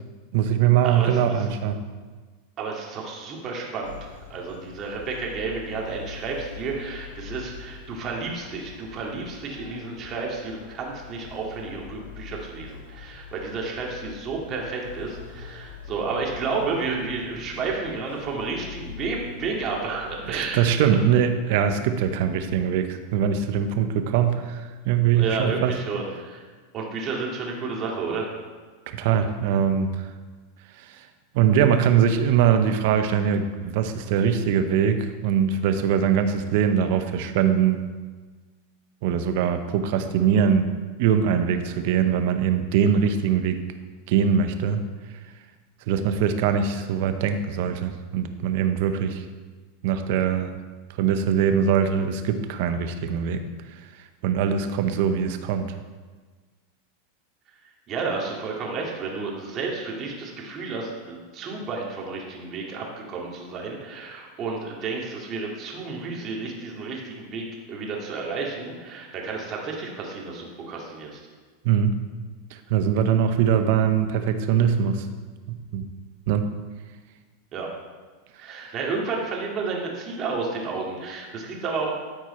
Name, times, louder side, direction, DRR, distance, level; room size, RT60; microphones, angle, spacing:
voice 1, 0.3-1.8 20.2-25.8 28.9-30.1 30.8-31.1 31.3-37.8 39.0-40.7 41.0-43.6 44.1-44.8 45.9-49.2 49.8-50.5 51.0-53.4 54.2-55.7 71.6-72.0 72.5-75.1 75.5-75.9 76.3-76.5, right 8 dB, 65° right, 8 dB, 0.8 m, -22 dB
voice 2, 0.8-1.2 2.6-21.0 25.1-26.4 26.7-28.3 57.9-71.2 77.5-77.7 78.4-82.0, right 4 dB, 40° right, -1 dB, 2.2 m, -31 dB
sound 1, 3.8-20.6, left 7 dB, 85° left, 1.9 m, -43 dB
12.5 x 4.6 x 4.4 m, 1.4 s
hypercardioid pair, 105°, 0 cm